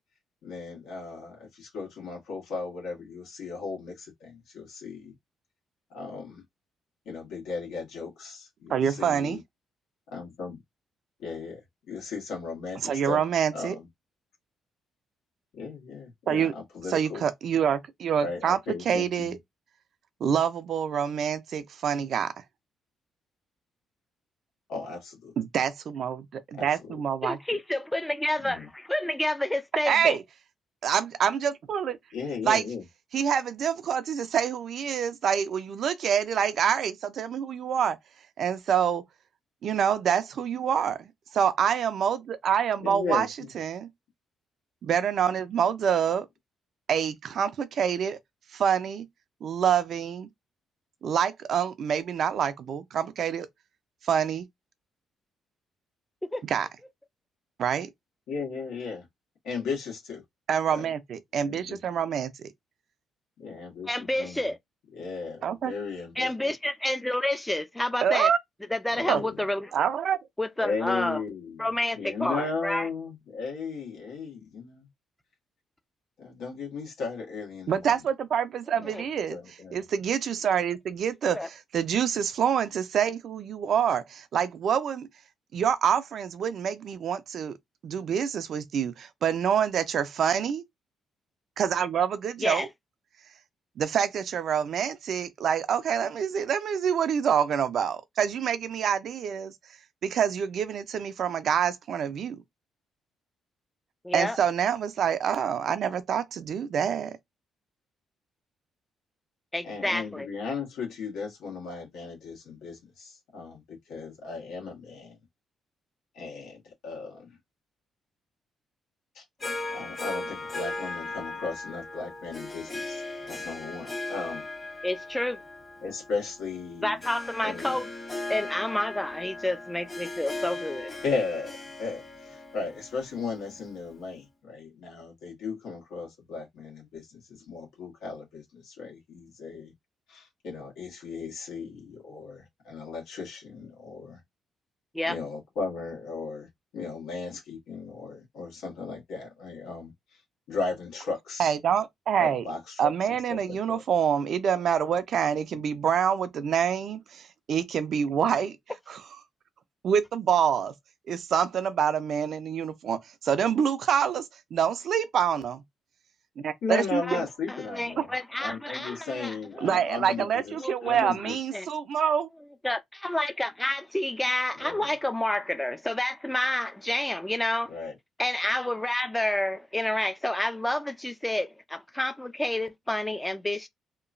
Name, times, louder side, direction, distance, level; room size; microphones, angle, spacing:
voice 1, 0.4-5.1 5.9-6.4 7.0-9.4 10.1-10.6 11.2-11.6 11.9-13.2 13.5-13.9 15.5-17.2 18.2-19.4 24.7-25.3 26.5-27.0 28.4-28.7 32.1-32.8 42.8-43.5 58.3-59.1 59.4-60.2 60.7-60.9 61.4-61.8 63.4-64.5 64.9-66.3 68.9-69.4 70.6-71.7 71.9-74.9 76.2-78.0 78.7-78.9 79.3-79.8 109.6-115.2 116.1-117.4 119.1-119.2 119.7-124.4 125.8-127.0 127.4-127.8 131.0-139.7 140.1-144.2 145.1-146.5 146.7-150.2 150.5-151.5 152.2-153.8 155.5-155.7 166.6-168.1 168.4-170.6 170.8-171.4 174.6-174.9 177.7-177.9, left 4 dB, 85° left, 1.3 m, -36 dB
voice 2, 8.7-9.4 12.8-13.7 16.3-16.5 16.9-18.6 18.9-19.4 20.2-22.3 25.4-27.4 29.9-30.2 30.8-32.0 32.4-32.6 33.1-38.0 38.4-39.0 39.6-43.3 43.5-43.9 44.8-46.3 46.9-48.2 48.5-49.1 49.4-50.3 51.0-53.5 54.0-54.5 56.5-56.7 57.6-57.9 60.5-62.5 65.4-65.7 68.0-68.4 69.1-69.2 69.7-70.2 77.7-79.4 79.7-85.1 85.5-87.6 87.8-90.6 91.6-92.7 93.8-99.5 100.0-102.4 104.1-107.2 151.4-152.4 152.8-158.6 158.9-159.0 159.8-160.7 161.1-164.3 164.5-165.6 166.4-167.2 169.6-172.3, right 8 dB, 65° right, 0.4 m, -26 dB
voice 3, 27.2-30.2 56.2-56.4 63.9-64.6 66.2-68.3 68.7-69.7 70.4-71.2 71.6-72.9 78.8-79.0 81.3-81.5 92.4-92.7 104.0-104.4 109.5-110.3 124.8-125.4 126.8-127.9 128.3-130.9 144.9-145.1 167.1-167.2 167.5-169.4 169.6-169.8 170.6-170.9 171.5-171.7 172.6-177.7 178.2-183.7, left 1 dB, 10° left, 0.4 m, -29 dB
Harp, 119.4-133.8, left 2 dB, 30° left, 1.1 m, -38 dB
2.9 x 2.2 x 2.5 m
cardioid pair, 90°, 0 cm